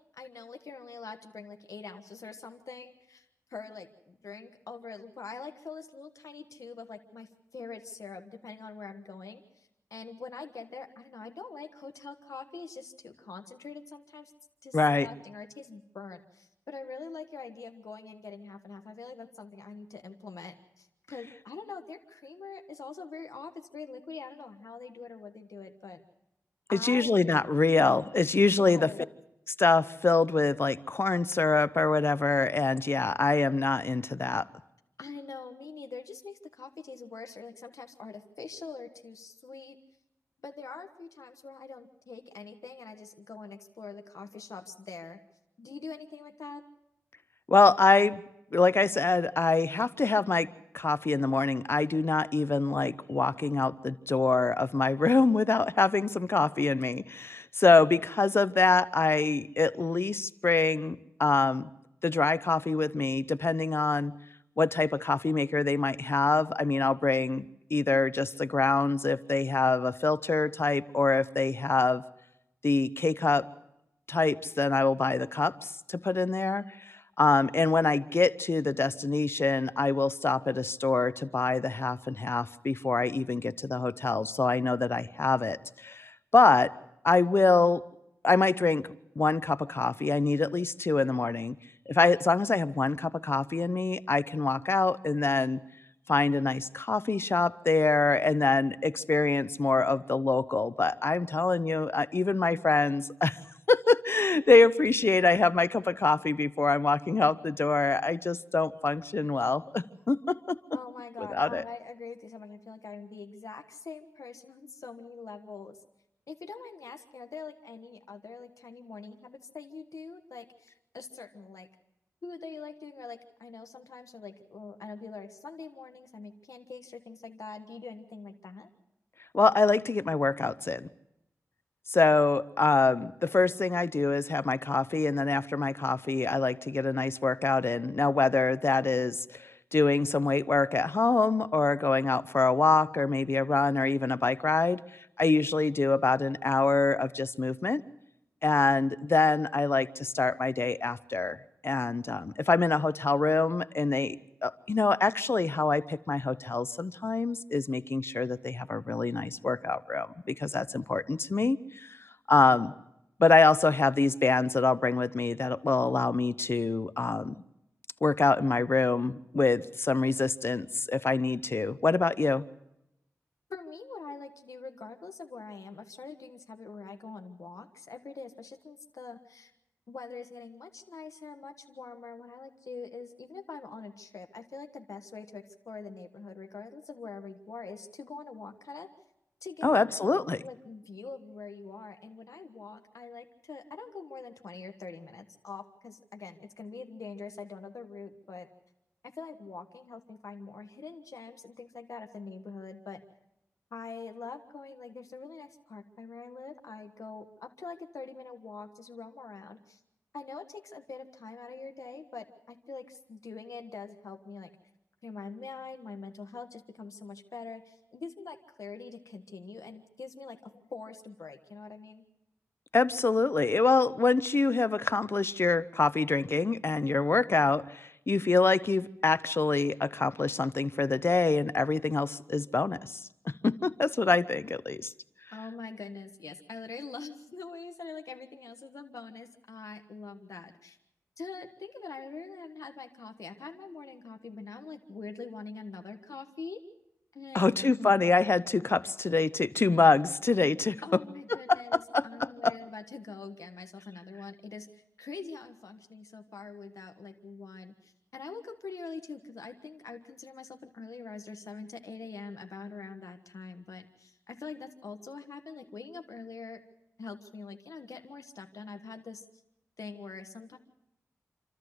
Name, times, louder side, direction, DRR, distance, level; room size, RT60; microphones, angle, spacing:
voice 1, 0.0-14.3 14.6-26.0 26.7-27.3 28.6-29.0 35.0-39.8 40.4-45.2 45.6-46.6 110.7-115.8 116.3-121.7 122.2-128.7 173.5-179.5 179.9-188.9 189.4-190.1 190.4-198.5 199.0-203.0 203.7-209.8 210.1-214.5 215.0-222.0 235.3-240.8 241.2-246.6 247.1-248.0 250.8-266.6 267.0-269.4 269.8-270.6, left 4 dB, 75° left, 6 dB, 1.4 m, -44 dB
voice 2, 14.7-15.1 26.7-28.9 29.6-34.4 47.5-48.2 48.5-50.5 50.7-61.7 62.0-64.1 64.6-72.0 72.6-73.4 74.1-86.7 87.0-87.8 88.2-88.8 89.2-91.6 91.9-95.6 96.1-103.4 103.7-110.6 111.2-111.6 129.3-130.9 131.9-147.8 148.4-151.4 151.6-154.2 154.4-162.0 162.3-162.7 163.2-167.3 168.0-172.4 189.6-190.4 222.7-234.9 247.3-250.8 251.5-252.0 252.4-252.5, left 3 dB, 45° left, 17 dB, 0.8 m, -25 dB
27.5 x 13.5 x 8.0 m, 0.84 s
cardioid pair, 60°, 6 cm